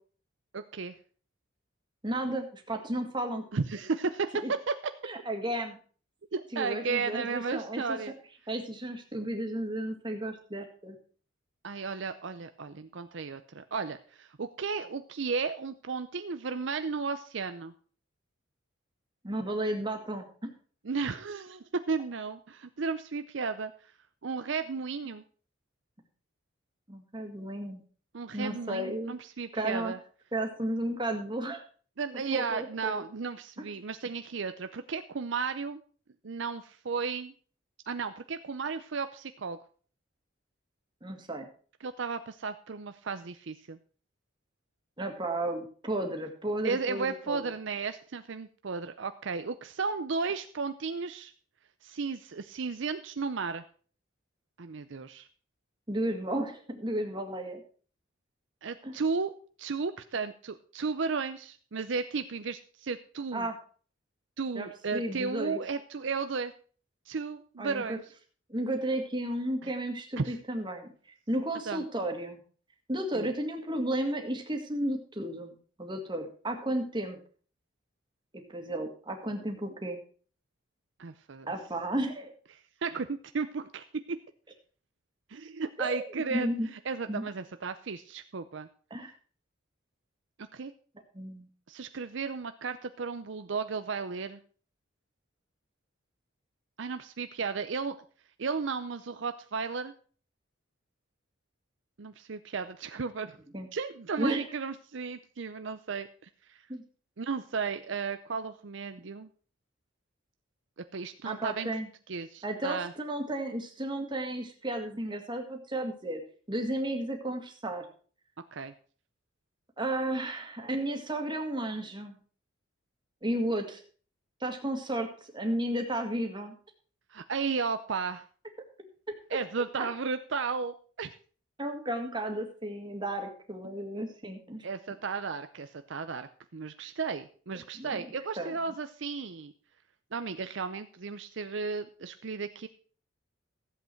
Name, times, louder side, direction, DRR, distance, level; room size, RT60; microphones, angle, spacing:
voice 1, 0.5-0.9 3.5-4.9 6.3-8.1 11.6-17.7 20.8-23.7 24.2-25.2 28.1-30.0 32.0-35.8 36.2-37.3 37.9-39.6 41.8-43.8 46.6-51.3 51.8-53.6 54.6-55.2 58.6-59.3 59.6-63.5 64.4-66.5 67.1-68.0 69.6-69.7 70.2-70.4 71.7-71.8 73.1-73.3 81.0-81.5 82.8-84.2 85.3-86.5 86.9-88.7 90.5-90.7 91.7-94.4 96.8-98.0 98.4-99.9 102.0-103.4 103.7-106.1 106.5-106.6 107.2-109.3 110.9-111.7 112.1-112.9 118.5-118.7 127.1-128.2 129.3-131.1 133.6-133.7 134.6-139.5 140.1-142.7, right 5 dB, 65° right, 9 dB, 0.6 m, -34 dB
voice 2, 2.0-3.4 4.3-4.5 5.0-5.8 6.5-8.0 8.5-11.0 19.2-20.5 26.9-27.8 28.3-29.2 29.5-29.9 30.3-31.6 32.3-33.0 33.6-33.7 41.0-41.5 45.0-47.5 55.9-57.6 58.8-58.9 63.3-63.6 64.5-65.6 67.6-68.0 68.5-70.9 71.3-72.4 72.9-77.2 78.3-80.0 81.5-82.3 85.8-86.7 87.1-87.2 88.9-89.1 91.1-91.5 103.5-103.7 104.2-104.4 106.7-106.8 111.2-111.9 112.4-116.2 116.5-117.9 119.8-122.2 123.2-123.8 124.4-126.5 131.6-134.7 137.8-138.1 138.4-138.6, right 1 dB, 25° right, 4 dB, 2.0 m, -33 dB
14.5 x 8.0 x 4.5 m, 0.42 s
head